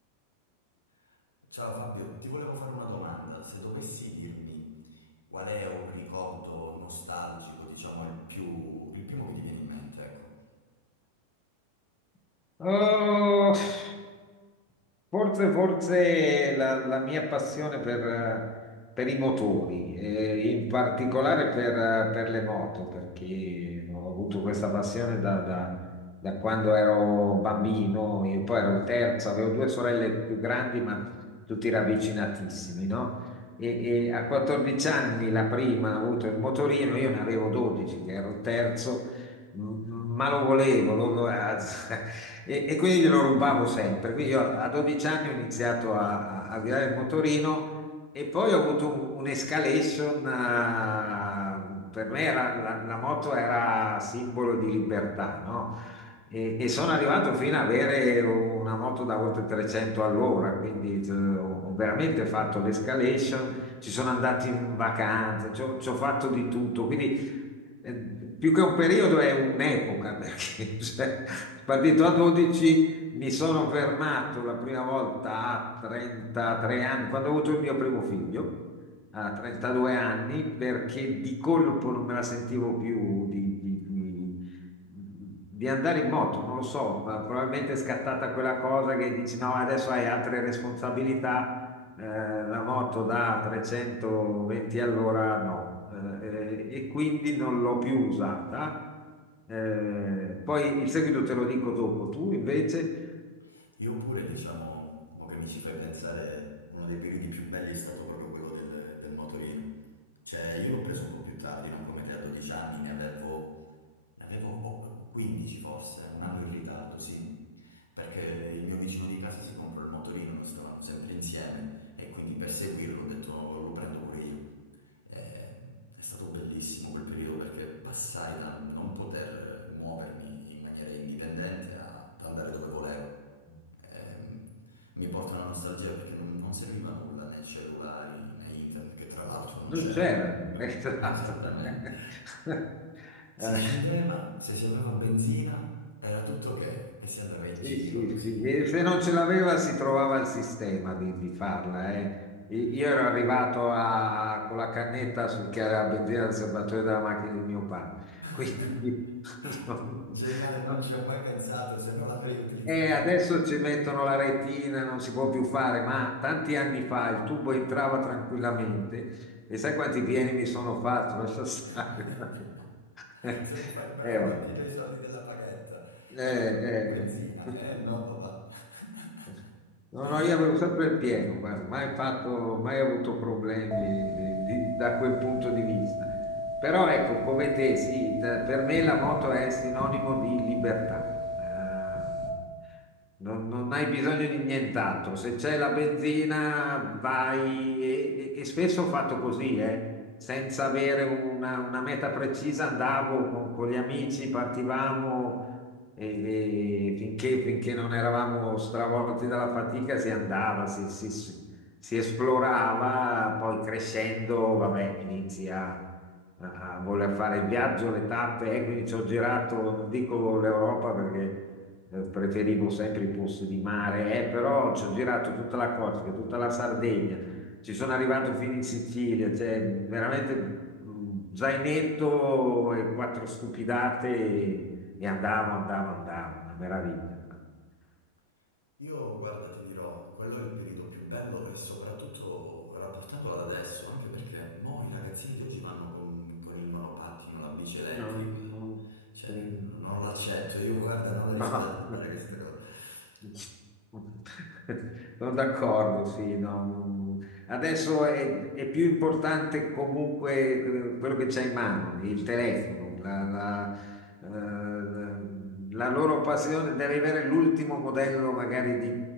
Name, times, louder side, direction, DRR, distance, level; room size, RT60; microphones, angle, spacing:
voice 1, 1.5-10.3 103.4-109.7 110.3-113.5 114.2-124.4 125.1-133.1 133.8-140.6 141.0-142.2 143.4-145.7 146.0-149.0 152.7-152.8 158.2-158.9 159.4-159.7 160.1-163.1 171.6-172.8 173.1-176.6 176.9-179.5 180.0-180.3 238.8-253.2, left 2 dB, 80° left, 4 dB, 0.7 m, -36 dB
voice 2, 12.6-13.9 15.1-18.4 19.0-25.7 26.2-31.0 31.5-33.1 33.6-47.6 48.1-67.4 67.8-78.5 79.1-84.3 84.9-91.5 92.0-98.8 99.5-102.9 133.5-133.6 139.7-141.1 141.4-141.7 142.1-142.6 143.0-143.8 147.6-152.1 152.5-158.9 159.2-160.0 160.3-160.8 162.7-172.3 173.2-173.7 174.0-174.4 176.1-177.1 177.5-177.6 179.9-185.8 186.6-191.0 191.4-192.4 193.2-199.8 200.2-205.4 206.0-211.4 211.8-215.8 216.4-221.3 221.9-227.4 227.6-230.5 230.8-234.6 235.0-237.4 247.9-248.8 249.3-249.6 251.3-251.6 251.9-252.0 253.2-253.5 253.9-268.9, left 2 dB, 20° left, 2 dB, 1.4 m, -28 dB
sound 1, 183.7-192.3, left 1 dB, 5° left, 1.7 m, -33 dB
9.7 x 5.3 x 4.7 m, 1.4 s
figure-of-eight pair, 90°, 0 cm